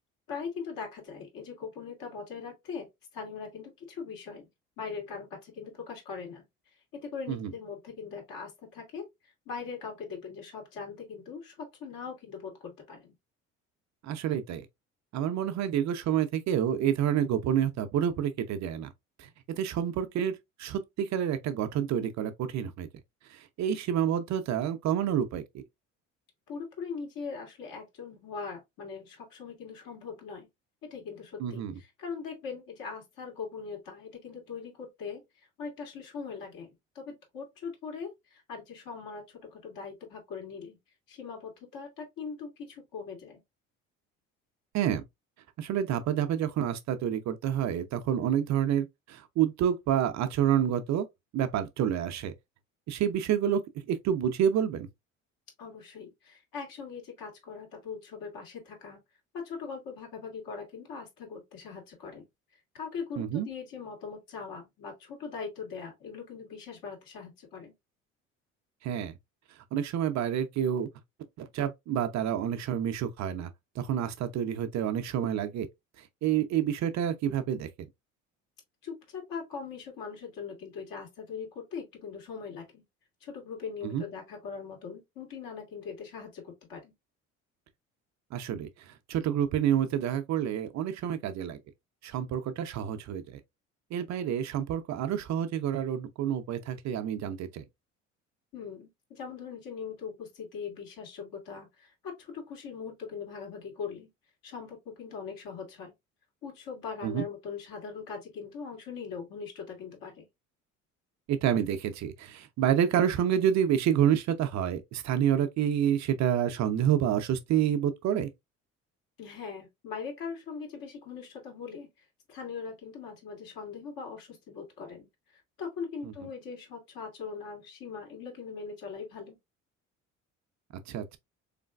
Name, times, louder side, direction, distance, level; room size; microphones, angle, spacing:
voice 1, 0.3-2.9 3.1-4.5 4.8-6.4 6.7-13.1 26.5-30.5 30.8-40.8 41.1-43.4 55.6-59.0 59.3-62.3 62.7-67.7 78.8-82.8 83.2-86.9 98.5-104.1 104.4-105.9 106.4-110.3 119.2-129.4, left 5 dB, 60° left, 2.0 m, -41 dB
voice 2, 14.0-14.7 15.1-18.9 19.2-19.3 19.6-22.9 23.3-25.6 31.4-31.7 44.7-45.0 45.6-51.1 51.3-52.3 52.9-54.9 63.2-63.5 68.8-69.1 69.7-70.9 71.4-73.5 73.8-75.7 76.0-77.7 83.8-84.0 88.3-91.6 92.0-93.4 93.9-97.6 107.0-107.3 111.3-118.3 130.9-131.2, right 9 dB, 45° right, 0.6 m, -28 dB
3.7 x 3.3 x 2.3 m
hypercardioid pair, 60°, 38 cm